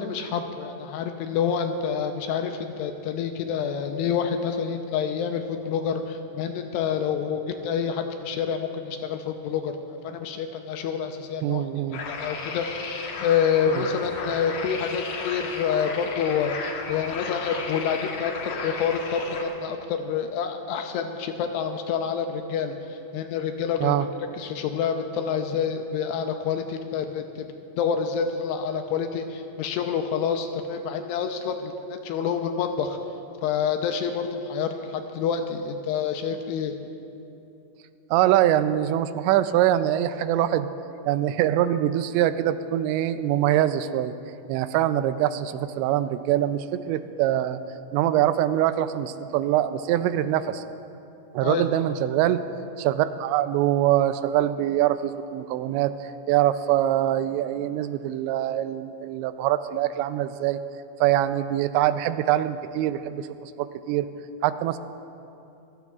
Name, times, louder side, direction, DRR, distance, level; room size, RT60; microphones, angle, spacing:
voice 1, 0.0-11.6 12.1-12.6 13.2-16.6 16.9-24.0 24.4-27.5 27.8-33.0 33.4-36.7 51.4-51.6, left 7 dB, 80° left, 5 dB, 2.7 m, -27 dB
voice 2, 11.4-12.0 13.8-13.9 23.8-24.1 38.1-40.7 41.1-44.1 44.5-47.6 47.9-50.6 51.3-52.4 52.8-60.6 61.0-64.1 64.4-64.8, right 12 dB, 90° right, 11 dB, 2.8 m, -24 dB
sound 1, 11.9-19.4, left 4 dB, 65° left, 2.5 m, -34 dB
27.0 x 15.5 x 2.4 m, 2.8 s
omnidirectional pair, 5.1 m